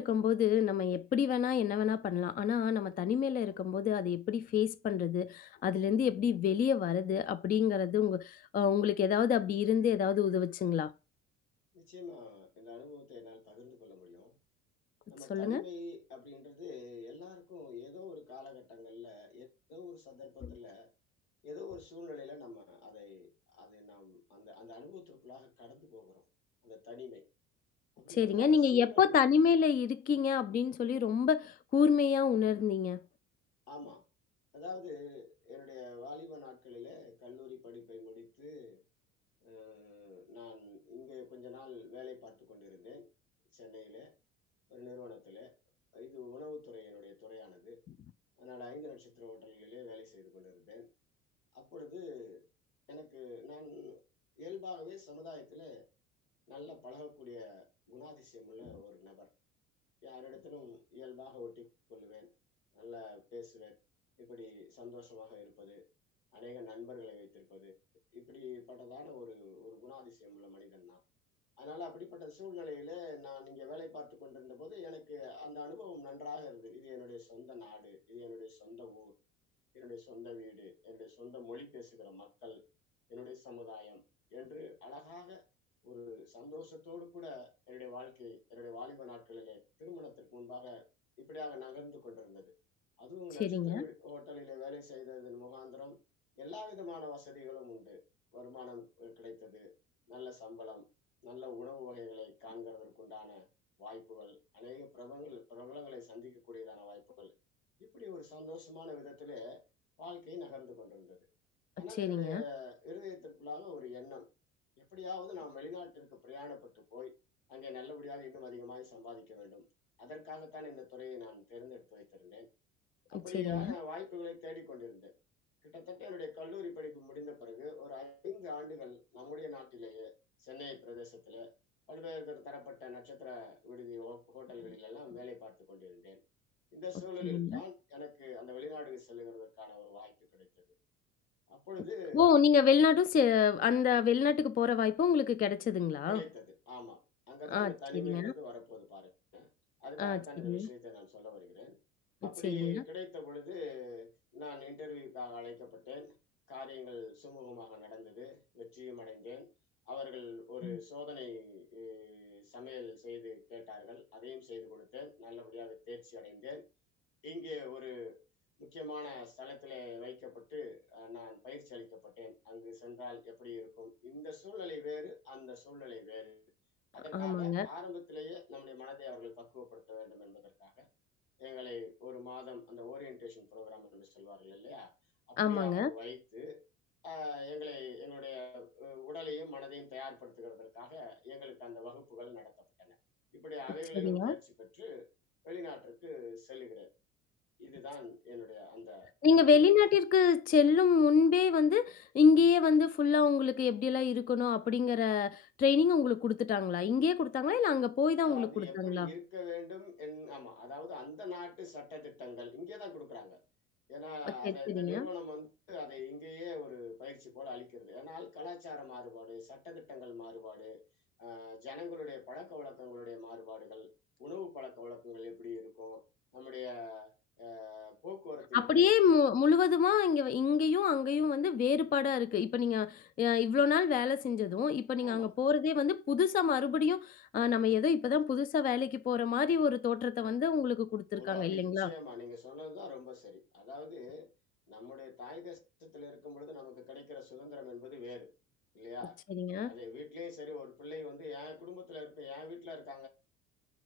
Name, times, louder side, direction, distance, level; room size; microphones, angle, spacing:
voice 1, 0.0-10.9 15.3-15.6 20.4-20.5 28.1-33.0 93.4-93.9 112.0-112.4 123.3-123.7 137.2-137.6 142.1-146.2 147.5-148.3 150.0-150.7 152.4-152.8 160.6-160.8 177.1-177.7 185.4-185.9 194.0-194.3 199.2-209.1 214.4-215.1 228.5-241.9 249.3-249.7, left 7 dB, 25° left, 0.4 m, -28 dB
voice 2, 11.7-14.4 15.1-20.9 21.4-26.2 26.6-27.3 28.0-29.2 33.7-34.0 34.5-38.8 39.4-43.1 43.5-44.1 44.7-45.6 45.9-47.8 48.4-50.9 51.5-52.5 52.9-54.0 54.4-55.9 56.5-59.3 60.0-62.3 62.7-63.8 64.2-65.9 66.3-67.8 68.1-71.0 71.6-79.1 79.7-82.6 83.1-84.0 84.3-85.4 85.8-90.9 91.2-92.5 93.0-96.0 96.4-98.0 98.3-99.7 100.1-100.9 101.2-103.5 103.8-107.3 107.8-109.6 110.0-111.2 111.8-114.3 114.8-117.1 117.5-119.7 120.0-122.5 123.1-125.1 125.6-130.1 130.4-131.5 131.9-136.2 136.7-140.5 141.5-142.3 146.0-147.0 147.3-149.5 149.8-151.8 152.2-156.2 156.5-159.5 159.9-166.7 167.2-168.2 168.6-176.5 176.9-180.9 181.4-184.9 185.3-186.6 187.0-192.5 192.8-193.0 193.3-195.1 195.4-196.9 197.6-199.8 208.2-213.4 213.9-220.8 221.2-223.9 224.2-226.0 226.3-229.0 235.0-235.3 241.1-244.3 244.7-248.3 248.7-249.2 249.5-253.1, left 4 dB, 75° left, 2.0 m, -46 dB
5.7 x 4.6 x 5.7 m
hypercardioid pair, 65°, 35 cm